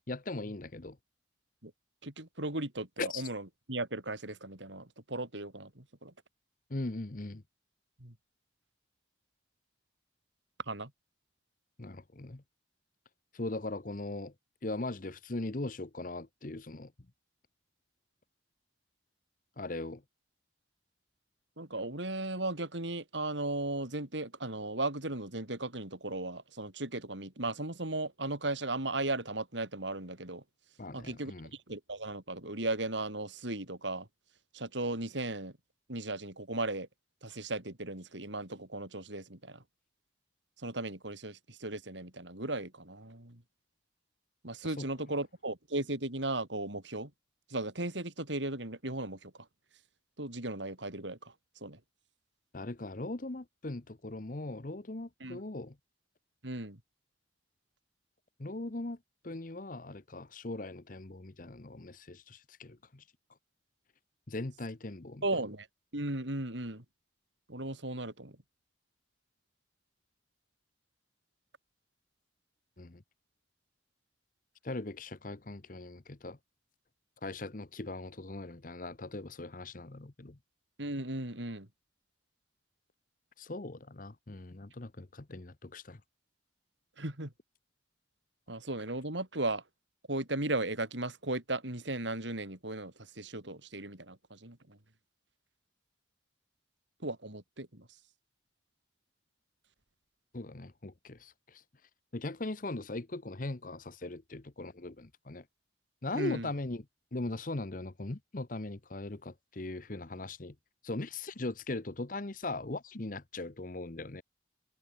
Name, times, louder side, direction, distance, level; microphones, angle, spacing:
voice 1, 0.1-1.0 3.0-3.2 6.7-7.4 11.8-12.4 13.3-14.3 14.6-16.9 19.6-20.0 30.8-31.5 44.8-44.9 52.5-55.8 58.4-59.0 59.2-63.0 64.3-65.2 72.8-73.0 74.6-76.4 77.2-80.4 83.4-86.0 100.3-101.6 102.1-105.4 106.0-106.8 107.1-110.5 110.8-114.2, left 2 dB, 45° left, 1.0 m, -39 dB
voice 2, 2.0-6.1 8.0-8.1 10.7-10.9 21.6-30.4 30.9-31.3 31.7-34.1 34.5-35.5 35.9-36.9 37.2-39.6 40.6-43.4 44.4-47.1 47.5-49.3 50.2-51.3 51.6-51.8 55.2-55.4 56.4-56.8 65.2-65.7 65.9-66.8 67.5-68.4 80.8-81.7 87.0-87.3 88.5-89.6 90.1-94.8 97.0-97.9 106.1-106.5, right 2 dB, 75° right, 4.5 m, -36 dB
head